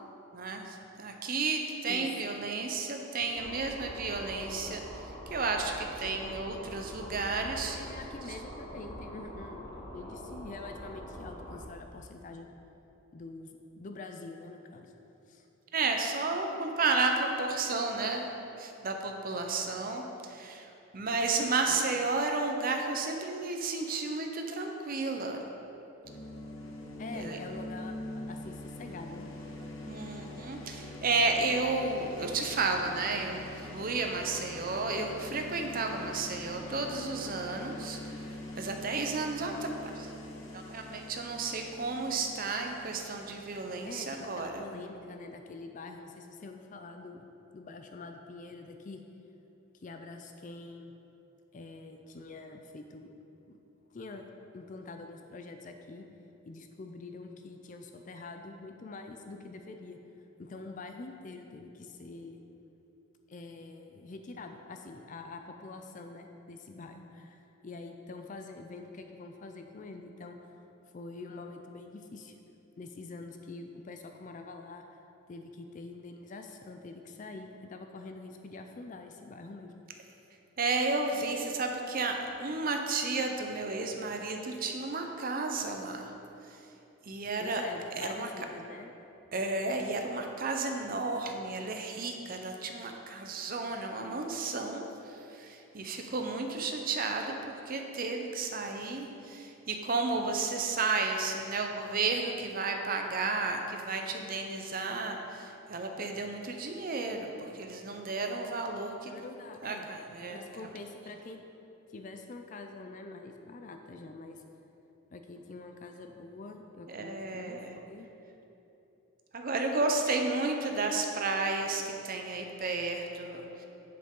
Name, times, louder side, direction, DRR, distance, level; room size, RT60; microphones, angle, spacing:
voice 1, 0.3-7.8 15.7-18.3 18.6-20.7 20.9-25.4 27.1-27.4 29.8-39.5 39.9-40.1 40.5-44.6 80.6-86.1 86.5-86.6 87.0-87.7 88.0-88.3 89.3-109.2 109.6-110.7 116.9-117.7 119.3-123.7, right 3 dB, 40° right, 3 dB, 0.6 m, -32 dB
sound 1, 3.3-11.6, equal, 20° left, 0.9 m, -44 dB
voice 2, 7.7-12.5 13.1-14.9 15.3-15.5 21.7-21.8 27.0-28.0 28.3-29.3 43.9-47.3 47.5-49.0 49.7-50.9 51.5-53.1 53.5-53.6 53.9-54.2 54.5-56.1 56.5-60.0 60.4-62.4 63.3-70.5 70.9-72.4 72.8-74.8 75.3-79.7 87.4-88.9 109.1-109.9 110.2-111.4 111.9-114.4 115.1-118.1, left 3 dB, 35° left, 5 dB, 0.4 m, -45 dB
sound 2, 26.0-44.3, left 1 dB, 70° left, 0.9 m, -44 dB
7.7 x 6.7 x 3.7 m, 3.0 s
head